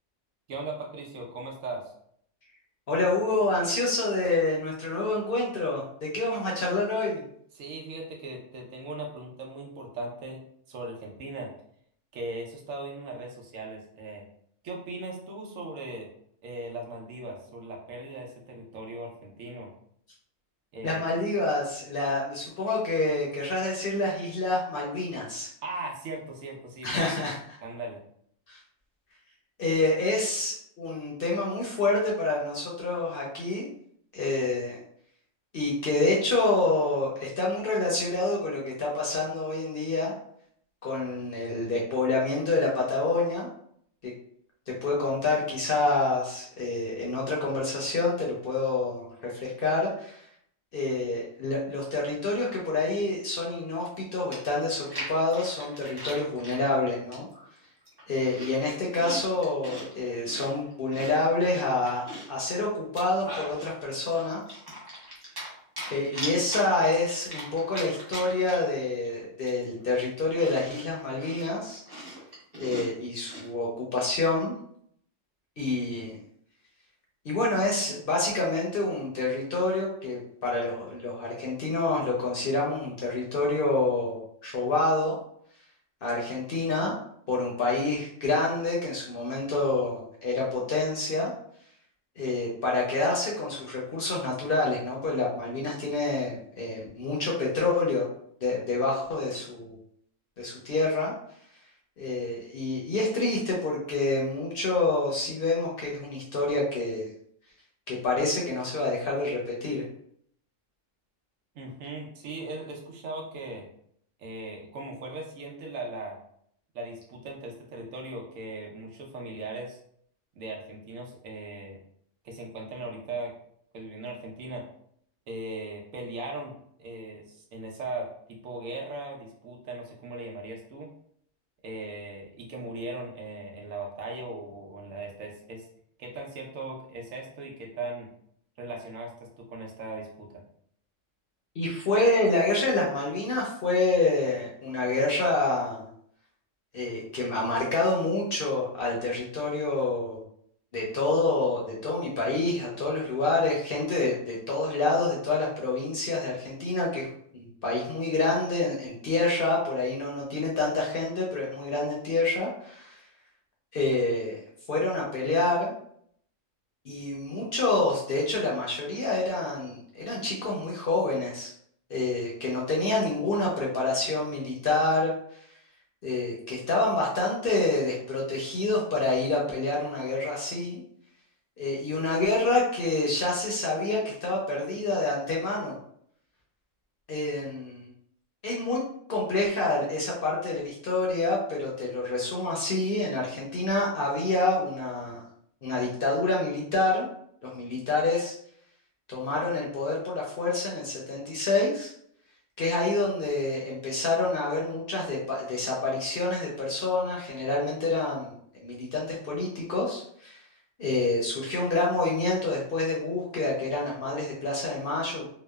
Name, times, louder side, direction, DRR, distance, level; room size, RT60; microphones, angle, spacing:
voice 1, 0.5-1.9 7.5-10.4 10.7-11.5 12.1-14.2 14.6-16.1 16.4-19.7 20.7-21.2 25.6-27.3 27.6-28.0 111.5-113.7 114.2-116.2 116.7-119.8 120.3-121.8 122.2-123.3 123.7-124.6 125.3-126.5 126.8-130.9 131.6-135.7 136.0-138.1 138.6-139.1 139.4-140.4, right 2 dB, 85° right, 0 dB, 1.0 m, -38 dB
voice 2, 2.9-7.2 20.8-25.5 26.8-27.6 28.5-28.6 29.6-33.7 34.1-34.8 35.5-40.1 40.8-43.5 44.0-44.1 44.7-50.3 50.7-57.3 58.1-64.6 65.8-71.8 72.6-74.5 75.6-76.2 77.2-85.1 86.0-87.0 87.3-91.3 92.2-98.0 98.4-99.8 100.4-101.1 102.0-107.1 107.9-109.8 141.6-145.9 146.7-150.2 150.7-157.1 157.3-163.0 163.7-164.4 164.7-165.7 166.9-171.5 171.9-175.1 176.0-180.8 181.6-185.8 187.1-187.9 188.4-188.8 189.1-195.2 195.6-197.1 197.4-198.3 199.1-201.9 202.6-208.3 208.6-210.4 210.8-215.2, left 2 dB, 60° left, -2 dB, 0.6 m, -27 dB
Chewing mastication, 54.3-56.6 57.1-57.5 57.8-59.9 60.2-62.4 62.8-63.7 64.1-65.5 65.8-68.8 69.0-69.1 69.4-73.5, equal, 25° right, 0.5 m, -39 dB
2.9 x 2.0 x 2.2 m, 0.66 s
omnidirectional pair, 1.3 m